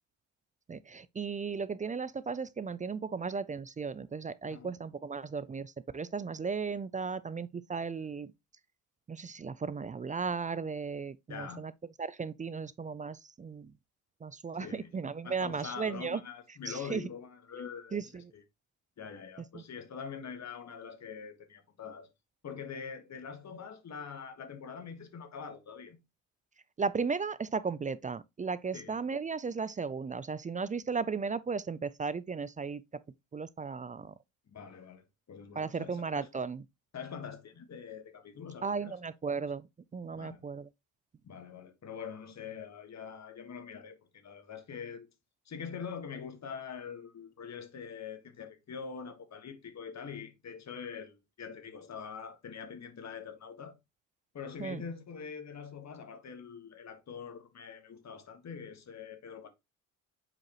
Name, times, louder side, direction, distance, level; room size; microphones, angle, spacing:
voice 1, 0.7-8.3 9.1-11.7 12.0-13.7 14.2-16.2 16.7-17.0 17.9-18.0 19.5-19.6 26.8-32.8 33.3-34.1 35.6-36.6 38.6-39.7 39.9-40.7 54.6-54.8, right 5 dB, 20° right, 0.4 m, -35 dB
voice 2, 11.3-11.7 14.6-15.0 15.2-18.4 19.0-22.1 22.4-26.0 28.7-28.9 34.5-36.3 36.9-39.0 39.2-39.4 40.2-40.4 41.2-45.1 45.4-53.7 54.3-59.5, left 6 dB, 40° left, 1.6 m, -44 dB
7.5 x 4.7 x 3.0 m
supercardioid pair, 70°, 40 cm